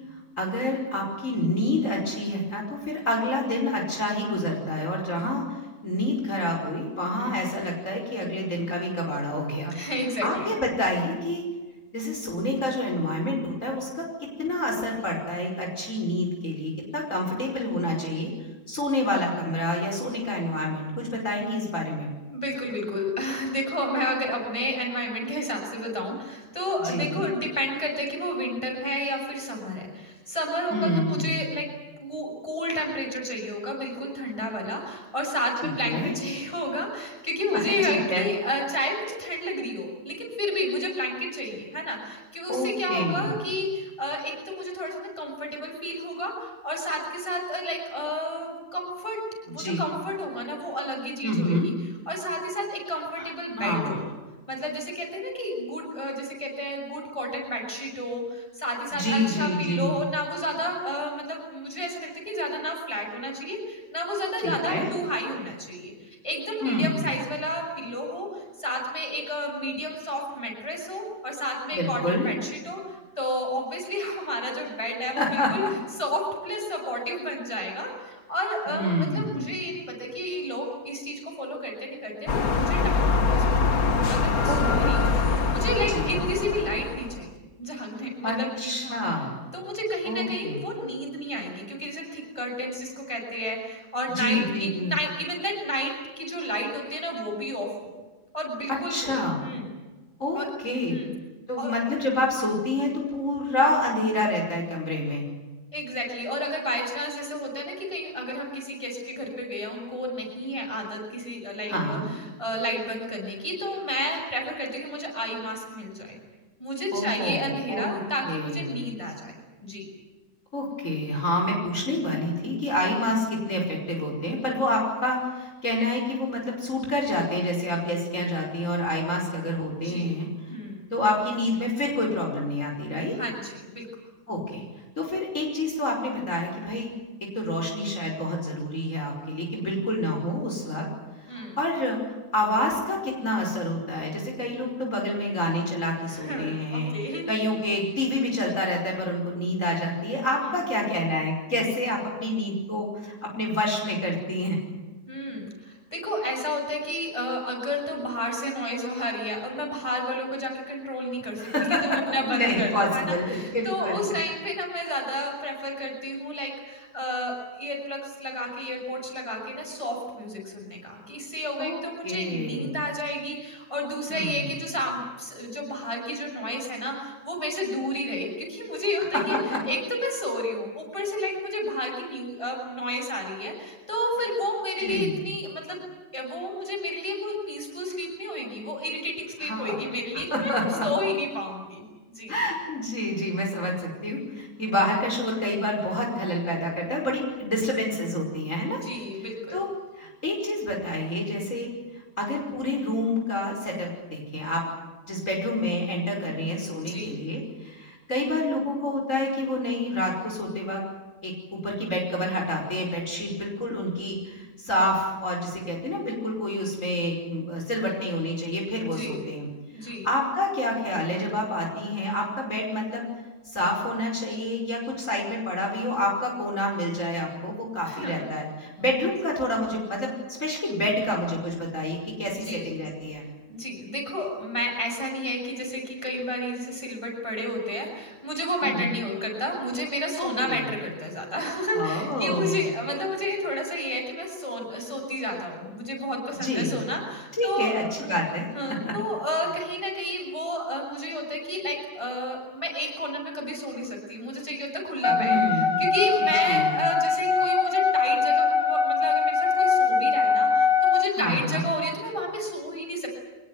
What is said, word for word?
अगर आपकी नींद अच्छी है ना, तो फिर अगला दिन अच्छा ही गुज़रता है और जहाँ नींद खराब हुई, वहाँ ऐसा लगता है कि अगले दिन का भी कबाड़ा हो गया। आप ये एग्ज़ैक्टली। बताइए कि जैसे सोने का जो एनवायरनमेंट होता है, उसका कितना असर पड़ता है एक अच्छी नींद के लिए? कितना कंफर्टेबल होना चाहिए सोने वाला कमरा या सोने का एनवायरनमेंट? कुछ बताएँगी इस बारे में? बिल्कुल, बिल्कुल। देखो, मैं अगर अपने एनवायरनमेंट के हिसाब से बताऊँ, तो देखो जी। डिपेंड करता है कि वो विंटर है या फिर समर है। समर होगा तो मुझे हुँ। लाइक कू कूल टेम्परेचर चाहिए होगा, बिल्कुल ठंडा वाला, और साथ में ठीक है। ब्लैंकेट चाहिए होगा, क्योंकि मुझे ये है ठीक है। कि अ, चाहे मुझे ठंड लग रही हो, लेकिन फिर भी मुझे ब्लैंकेट चाहिए, है ना? कि उससे क्या ओके। होगा कि अ, एक तो मुझे थोड़ा-सा ना कंफर्टेबल फ़ील होगा, और साथ के साथ अ, लाइक अ, कम्फर्ट, वो जो जी। कम्फर्ट होगा ना, वो अलग ही हुँ, चीज़ हुँ। होएगी। और साथ ही साथ एक कंफर्टेबल बेड हाँ। हो, मतलब जैसे कहते हैं ना कि गुड अ, जैसे कहते हैं गुड कॉटन बेडशीट हो, साथ ही साथ जी, अच्छा जी, जी। पिल्लो हो, ना वो ज़्यादा अ, मतलब मुझे ऐसा लगता है कि ज़्यादा ना फ्लैट होना चाहिए, ना वो ज़्यादा ठीक ज़्यादा है। टू हाई होना चाहिए। एकदम मीडियम हुँ, साइज़ वाला पिल्लो हो, साथ में एक मीडियम सॉफ्ट मैट्रेस हो, और साथ में कॉटन बिल्कुल। बेडशीट हो, तो ऑब्वियसली हमारा जो बेड है वो बिल्कुल सॉफ्ट प्लस सपोर्टिव बन जाएगा। और अ, मतलब हुँ। मुझे ये नहीं पता कि ये लोग इस चीज़ को फ़ॉलो करते हैं, नहीं करते, बट मुझे डार्क कमरा सूट करता है। अगर मैं सो रही हूँ, मुझे लाइक जी। इतनी सी भी लाइट नहीं चाहिए जहाँ में, मतलब कि हाँ, अच्छा, तो मुझे कहीं न कहीं ओके। वो नींद नहीं आएगी, क्योंकि जैसे थिक कर्टेन्स जिसको कहते हैं, और जी, नाइट जी, की जी। नाइ इवन दैट नाइट की जो लाइट होती है ना, वो भी ऑफ हो, और बिल्कुल अच्छा, हुँ, और ओके। हुँ, तो और मतलब जब आप सोती हैं तो पूरा अंधेरा रहता है कमरे में? Exactly exactly। और अगर बाय चांस ऐसा होता है ना कि कहीं अगर हम किसी गेस्ट के घर पे गए हैं, उनको नहीं है आदत किसी लाइक हाँ, लाइट बंद करने की, तो मैं प्रेफर करती हूँ कि मुझे आई मास्क मिल जाए, मुझे चाहिए ओह! अंधेरा ताकि ओके। मुझे नींद आ जाए। जी। ओके, हाँ, मैं पूछने ही वाली थी कि आई मास्क कितने इफ़ेक्टिव होते हैं, पर वो आपका कहना है कि वो मतलब सूट कर जाते हैं, जैसे आप गेस्ट के यहाँ जाती हैं और आई मास्क अगर होते जी। हैं, हम्म। तो आपकी नींद में फिर कोई प्रॉब्लम नहीं आती, राइट? हाँ जी, बिल्कुल। ओके, तो फिर एक चीज़ तो आपने बताया कि भई एक तो रोशनी शायद बहुत ज़रूरी है आपके लिए कि बिल्कुल ना हो उस वक़्त हम्म। और आवाज़ का कितना असर होता है? जैसे कई लोग तो बगल में गाने चला के सोते हैं, ओके। कइयों के टीवी भी चलता रहता है पर उनको नींद आ जाती है। आपका क्या कहना है? कैसे आप अपनी नींद को अपने वश में करती हैं? हुँ। देखो, ऐसा होता है कि अ, अगर तो बाहर से नॉइज़ आ रही है, अब मैं बाहर वालों को जाके कंट्रोल नहीं कर सकती कि तुम अपना बंद नहीं कर दो, है ना? पॉसिबल तो बिल्कुल। उस टाइम पे ना मैं ज़्यादा प्रेफ़र करती हूँ लाइक अ, ईयर प्लग्स लगा के, ईयरपोड्स लगा के ना सॉफ्ट म्यूज़िक सुनने का, कि इससे ये होगा, एक तो ओके। मुझे नींद आ जाएगी, और दूसरा ये है हुँ। कि जो साम स जो बाहर की जो नॉइज़ है ना, वो मेरे से दूर ही रहे। क्योंकि मुझे ये होता है कि एक तो मैं सो रही हूँ, ऊपर से लाइक मुझे बाहर की न्यू अ, नॉइज़ आ रही है, तो फिर वो मेरे लिए जी। इतनी मतलब अ, वो मुझे मेरे लिए वो पीसफुल स्लीप नहीं होएगी, वो इरिटेटिंग स्लीप हाँ। होएगी मेरे लिए, कि मैं सो ही नहीं पाऊँगी। जी। जी, जी, मैं समझ सकती हूँ कि बाहर का शोर कई बार बहुत खलल पैदा करता है, बड़ी डिस्टर्बेंसेस होती हैं, है ना? जी, बिल्कुल। तो एक चीज़ बताइए जैसे अगर पूरे रूम का सेटअप देखें, आप जिस बेडरूम में एंटर कर रही हैं सोने के जी। लिए, कई बार लोगों को होता है कि वो नहीं रात को सोते वक़्त एक ऊपर की बेड कवर हटाते हैं, बेडशीट बिल्कुल उनकी साफ और जिसे कहते हैं ना बिल्कुल कोई उसमें उम, सिलवट नहीं होनी चाहिए, फिर वो जी। सोते हैं। जी। आपका क्या ख़्याल है जब आप आती हैं, आपका बेड मतलब साफ़ होना चाहिए या कुछ साइड में पड़ा भी हो, आपका कोना मिल जाए आपको, वो काफ़ी रहता है? बेडरूम का थोड़ा मुझे मतलब स्पेशली बेड का मुझे कुछ बताइए कि कैसी जी। सेटिंग रहती है? जी, देखो, मैं ऐसा नहीं है कि जैसे कि कई बारी जैसे सिलवट पड़े होते हैं, मुझे वो मैटर हुँ, नहीं हो करता, मुझे मेरा सोना ओके। मैटर करता है ज़्यादा। कि मुझे ओह! मतलब मुझे थोड़ा-सा ये है कि मैं सोन सोती ज़्यादा हूँ, मुझे बहुत पसंद है जी, सोना। तो ठीक है, अच्छी अ, बात है। हाँ, तो अ, कहीं न कहीं वो अ, मुझे ये होता है कि लाइक अ, मैं एक कॉर्नर में कभी सो नहीं सकती, मुझे चाहिए होता है खुला बेड। हुँ, क्योंकि मैं जी, अ, जैसे कोई मुझे टाइट जगह पे वो मतलब अगर मेरे साथ कोई सो भी रहा है ना, तो मुझे टाइट हाँ। जगह हो रही है, तो मैं वहाँ पे सो ही नहीं सकती।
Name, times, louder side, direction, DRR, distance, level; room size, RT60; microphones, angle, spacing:
voice 1, 0.4-9.7 10.2-11.4 11.9-14.1 14.4-18.3 18.7-22.1 26.8-27.3 30.7-31.5 35.6-36.1 37.5-38.3 42.5-43.4 49.6-49.8 51.2-51.7 53.6-54.0 58.9-60.0 64.4-64.9 66.6-67.1 71.7-72.3 75.2-75.7 78.7-79.4 84.5-84.9 85.9-86.2 88.2-89.5 90.1-90.6 94.1-94.9 98.9-99.4 100.2-101.0 101.5-105.2 111.7-112.1 116.9-118.0 118.2-118.9 120.5-130.3 130.9-133.1 134.3-136.9 137.3-140.8 141.3-142.0 142.3-146.9 147.3-154.6 161.4-164.0 171.6-172.8 174.1-174.6 179.3-179.4 184.8-185.2 189.4-189.8 190.3-190.9 192.3-198.8 199.5-199.7 200.0-201.7 202.2-204.6 205.0-210.8 211.2-219.5 219.7-223.0 223.5-230.1 230.4-233.2 238.6-238.9 240.2-240.7 241.8-242.6 246.4-246.8 247.4-248.9 255.1-255.8 256.4-256.8 261.2-261.6, left 1 dB, 60° left, 0 dB, 5.8 m, -28 dB
voice 2, 9.7-10.5 22.3-31.7 32.0-49.2 49.5-51.7 52.1-54.0 54.5-75.6 76.0-82.8 83.1-83.8 84.1-87.3 87.6-89.0 89.5-97.9 98.3-99.7 100.3-100.5 100.9-101.1 101.6-101.7 105.7-116.2 116.6-119.3 119.6-119.9 129.8-130.2 130.5-130.8 133.1-133.9 141.3-141.6 146.1-147.3 150.4-150.5 155.1-179.4 179.7-185.8 186.1-192.4 198.8-199.6 206.2-207.1 218.8-219.2 219.7-220.1 227.9-228.3 232.2-232.6 233.5-248.1 248.5-263.1, equal, 20° left, 1 dB, 7.9 m, -31 dB
sound 1, 82.3-87.2, left 4 dB, 75° left, 1.9 m, -24 dB
Wind instrument woodwind instrument, 255.0-261.1, left 5 dB, 35° left, 2.6 m, -22 dB
25.5 x 20.5 x 9.6 m, 1.2 s
omnidirectional pair, 1.6 m